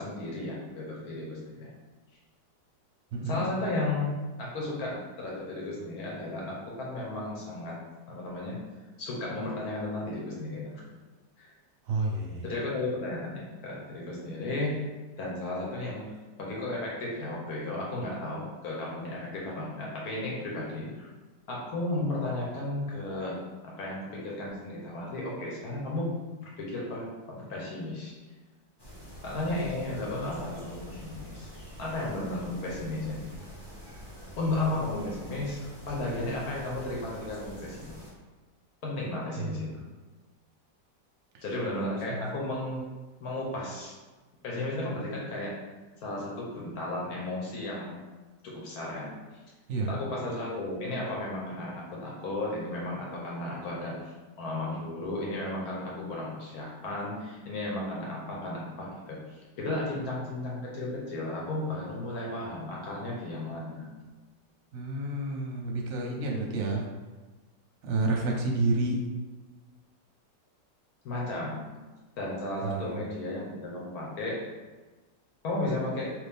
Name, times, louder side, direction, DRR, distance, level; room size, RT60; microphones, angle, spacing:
voice 1, 0.0-1.7 3.2-4.1 4.4-7.8 8.1-8.6 9.0-10.9 11.4-11.5 12.4-14.8 15.2-16.0 16.4-21.1 21.5-26.2 26.4-28.1 29.2-31.5 31.8-33.2 34.4-37.9 38.8-39.8 41.4-42.8 43.2-43.9 44.4-45.5 46.0-48.0 48.4-49.1 49.9-63.9 71.0-71.6 72.2-74.5 75.4-76.1, left 2 dB, 65° left, -4 dB, 1.1 m, -34 dB
voice 2, 3.1-3.4 11.8-12.4 39.4-39.6 41.3-41.4 42.1-42.2 49.7-49.9 64.7-66.8 67.8-69.0 72.6-73.0, right 2 dB, 65° right, 0 dB, 0.9 m, -30 dB
sound 1, 28.8-38.1, equal, 20° left, 0.6 m, -46 dB
3.3 x 2.6 x 3.4 m, 1.2 s
omnidirectional pair, 1.9 m